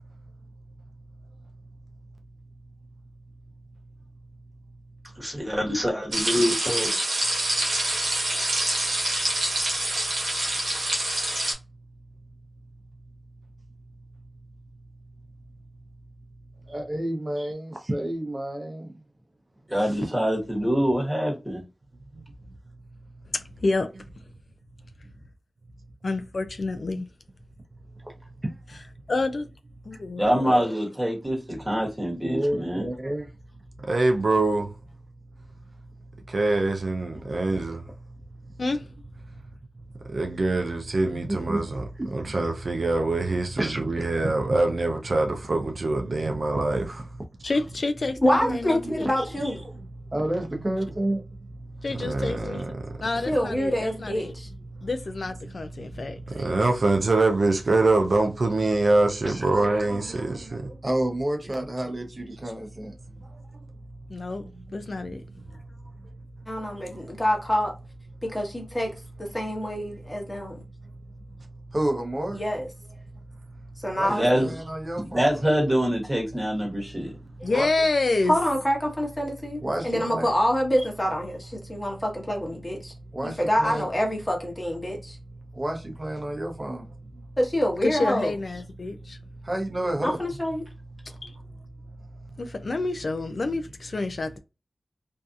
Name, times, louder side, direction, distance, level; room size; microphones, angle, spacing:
voice 1, 5.2-7.0 19.7-21.6 30.2-32.8 74.1-74.5 75.0-77.1, equal, 10° right, 1.2 m, -25 dB
sound 1, 6.1-11.5, right 1 dB, 80° right, 0.9 m, -26 dB
voice 2, 16.7-19.0 28.0-28.1 28.4-28.6 32.2-33.3 37.3-37.4 41.3-41.6 42.0-42.2 43.6-44.0 49.1-49.7 50.1-51.2 59.2-59.8 60.8-62.9 71.7-72.4 73.9-74.1 74.4-75.4 77.5-77.7 79.6-80.3 83.1-83.9 85.5-86.8 89.4-90.2, right 1 dB, 35° right, 0.8 m, -30 dB
voice 3, 23.3-23.9 26.0-27.1 29.1-29.5 29.9-30.7 38.6-38.9 47.4-49.1 51.8-52.6 53.0-54.3 54.8-56.2 64.1-65.2 77.4-78.4 87.8-89.2 91.2-91.3 92.4-94.4, left 3 dB, 65° left, 0.3 m, -28 dB
voice 4, 33.9-34.7 36.3-37.8 40.0-41.9 42.1-47.1 48.4-48.6 48.8-49.0 51.7-53.0 54.7-54.9 55.8-60.8, right 2 dB, 65° right, 0.5 m, -25 dB
voice 5, 48.2-49.6 53.3-54.5 66.5-67.7 68.2-68.9 69.2-70.6 72.3-72.7 73.8-74.5 78.3-82.9 83.4-85.2 87.4-88.3 90.0-90.6, equal, 25° left, 1.2 m, -26 dB
2.6 x 2.3 x 2.4 m
cardioid pair, 45°, 0 cm